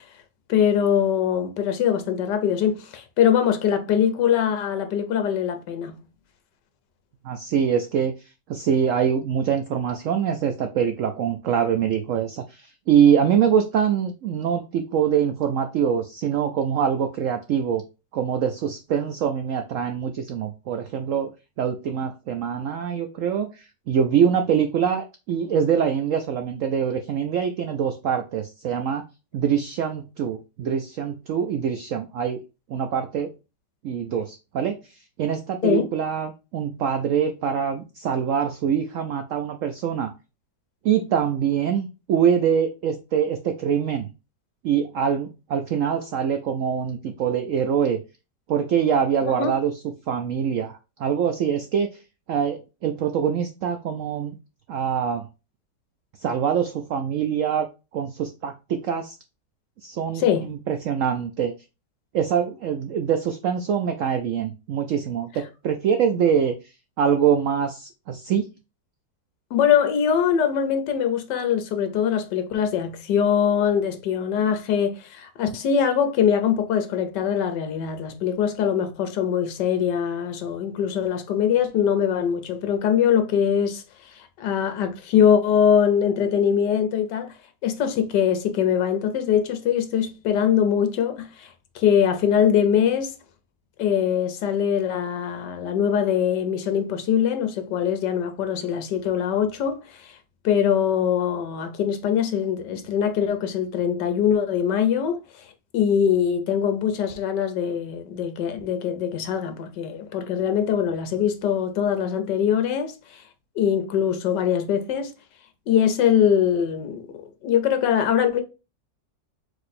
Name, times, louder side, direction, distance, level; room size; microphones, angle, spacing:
voice 1, 0.5-6.0 35.6-35.9 49.2-49.5 60.2-60.5 69.5-83.8 84.2-87.3 87.6-91.5 91.7-93.1 93.8-100.2 100.4-105.2 105.7-113.2 113.6-115.1 115.7-117.0 117.4-118.4, left 8 dB, 75° left, 1.4 m, -22 dB
voice 2, 7.2-8.1 8.5-17.8 18.1-21.3 21.6-29.0 29.3-32.4 32.7-33.3 33.8-40.1 40.8-44.1 44.6-48.0 48.5-49.7 50.1-52.0 52.3-54.4 54.7-55.3 56.2-57.7 57.9-59.2 59.8-61.5 62.1-66.6 67.0-68.5, right 8 dB, 80° right, 0.7 m, -24 dB
4.6 x 2.6 x 4.1 m
omnidirectional pair, 1.9 m